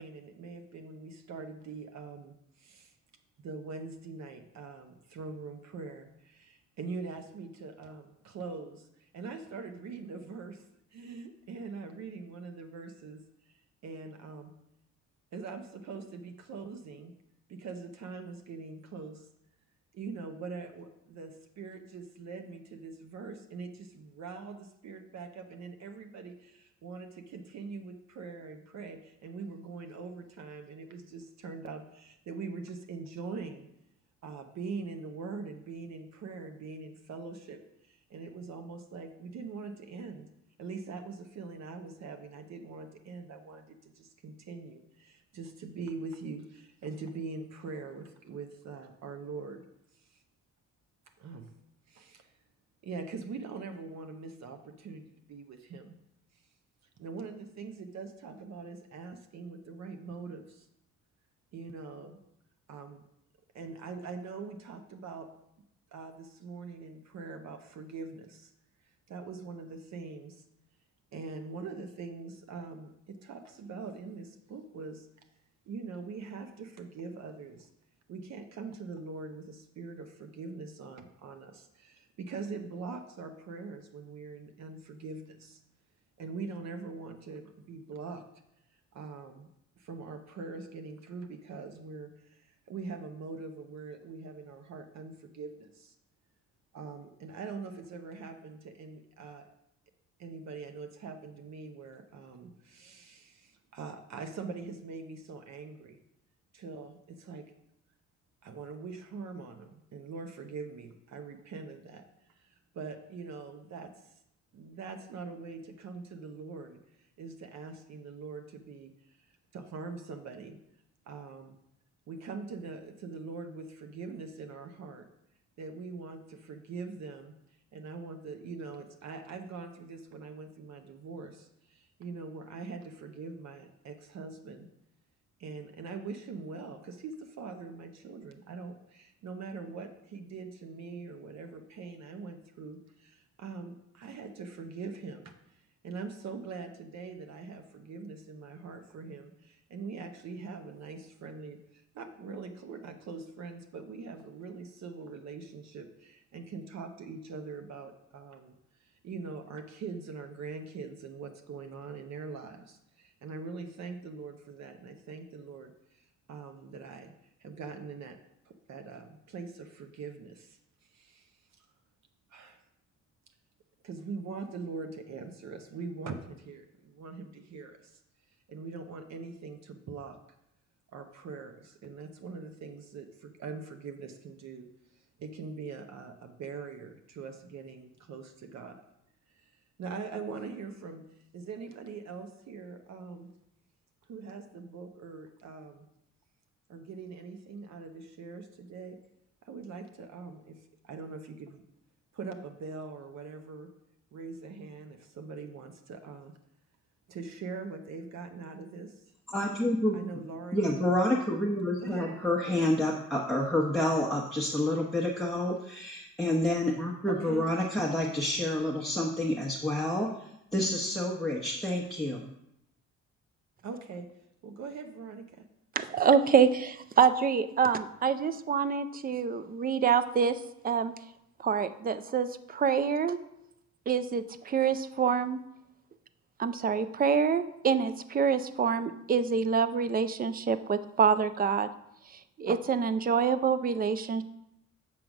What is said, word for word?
and it may have been when we started the um, the Wednesday night um, throne room prayer, and you had asked me to um, close, and I started reading a verse, and I'm reading one of the verses, and um, as I'm supposed to be closing, because the time was getting close, you know, but I, the Spirit just led me to this verse, and it just riled the Spirit back up, and then everybody wanted to continue with prayer and pray, and we were going overtime, and it was just turned out that we were just enjoying uh, being in the Word and being in prayer and being in fellowship, and it was almost like we didn't want it to end. At least that was the feeling I was having. I didn't want it to end. I wanted it to just continue, just to be with you and to be in prayer with, with uh, our Lord. Um, yeah, because we don't ever want to miss the opportunity to be with Him. Now, one of the things it does talk about is asking with the right motives, you know. Um, and I, I know we talked about uh, this morning in prayer about forgiveness. That was one of the themes. And one of the things um, it talks about in this book was, you know, we have to forgive others. We can't come to the Lord with a spirit of forgiveness on, on us, because it blocks our prayers when we're in unforgiveness. And we don't ever want to be blocked um, from our prayers getting through because we're we have a motive of where we have in our heart unforgiveness. Um, and I don't know if it's ever happened to any, uh, anybody. I know it's happened to me where um, uh, I, somebody has made me so angry till it's like I want to wish harm on them. And Lord, forgive me. I repent of that. But, you know, that's that's not a way to come to the Lord, is to asking the Lord to be, to harm somebody. Um, we come to the, to the Lord with forgiveness in our heart, that we want to forgive them. And I want the, you know, it's, I, I've gone through this when I went through my divorce, you know, where I had to forgive my ex-husband. And, and I wish him well, because he's the father of my children. I don't, no matter what he did to me or whatever pain I went through, um, I had to forgive him. And I'm so glad today that I have forgiveness in my heart for him. And we actually have a nice, friendly, not really, we're not close friends, but we have a really civil relationship and can talk to each other about, um, you know, our kids and our grandkids and what's going on in their lives. And I really thank the Lord for that. And I thank the Lord um, that I have gotten in that, that uh, place of forgiveness. Because we want the Lord to answer us. We want to hear, we want him to hear us. And we don't want anything to block our prayers. And that's one of the things that for, unforgiveness can do. It can be a, a barrier to us getting close to God. Now, I, I want to hear from, is anybody else here um, who has the book or, um, or getting anything out of the shares today? I would like to, um, if I don't know if you could put up a bell or whatever, raise a hand if somebody wants to uh, to share what they've gotten out of this. Audrey, I know Laura. Yeah, Veronica Rios had her hand up, uh, or her bell up just a little bit ago. And then after okay. Veronica, I'd like to share a little something as well. This is so rich. Thank you. Okay. Well, go ahead, Veronica. Okay. Audrey, um, I just wanted to read out this um, part that says prayer is its purest form. I'm sorry. Prayer in its purest form is a love relationship with Father God. It's an enjoyable relationship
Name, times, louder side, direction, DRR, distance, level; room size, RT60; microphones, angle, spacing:
voice 1, 0.0-2.9 3.4-10.7 10.9-13.2 13.8-14.5 15.3-17.1 17.5-19.3 19.9-33.7 34.2-40.3 40.6-49.6 51.2-51.5 51.9-52.3 52.8-56.0 57.0-60.7 61.5-62.2 62.7-63.0 63.5-65.3 65.9-68.5 69.1-70.4 71.1-75.1 75.7-77.7 78.1-85.6 86.2-88.2 88.9-89.5 89.8-95.9 96.7-99.5 100.2-106.0 106.5-107.4 108.4-112.0 112.4-113.9 114.5-116.8 117.2-119.2 119.5-120.6 121.1-121.6 122.1-125.1 125.6-127.3 127.7-134.7 135.4-145.3 145.8-167.1 167.4-168.2 168.5-171.7 172.3-172.6 173.8-178.0 178.5-180.2 180.9-184.7 185.2-188.8 189.4-189.5 189.8-191.0 191.3-193.3 194.1-195.9 196.7-199.0 199.4-201.6 202.1-203.7 204.1-206.4 207.1-209.0 209.9-210.8 211.7-212.3 217.1-217.4 223.6-224.1 224.4-225.5, right 4 dB, 65° right, 6 dB, 0.8 m, -43 dB
voice 2, 209.3-210.0 210.5-220.1 220.5-222.2, left 1 dB, ahead, -2 dB, 0.9 m, -29 dB
voice 3, 225.8-230.4 230.6-230.9 231.4-233.2 233.9-235.4 236.4-241.7 242.4-244.2, right 6 dB, 30° right, 13 dB, 0.5 m, -26 dB
7.6 x 3.8 x 5.9 m, 0.79 s
cardioid pair, 90°, 30 cm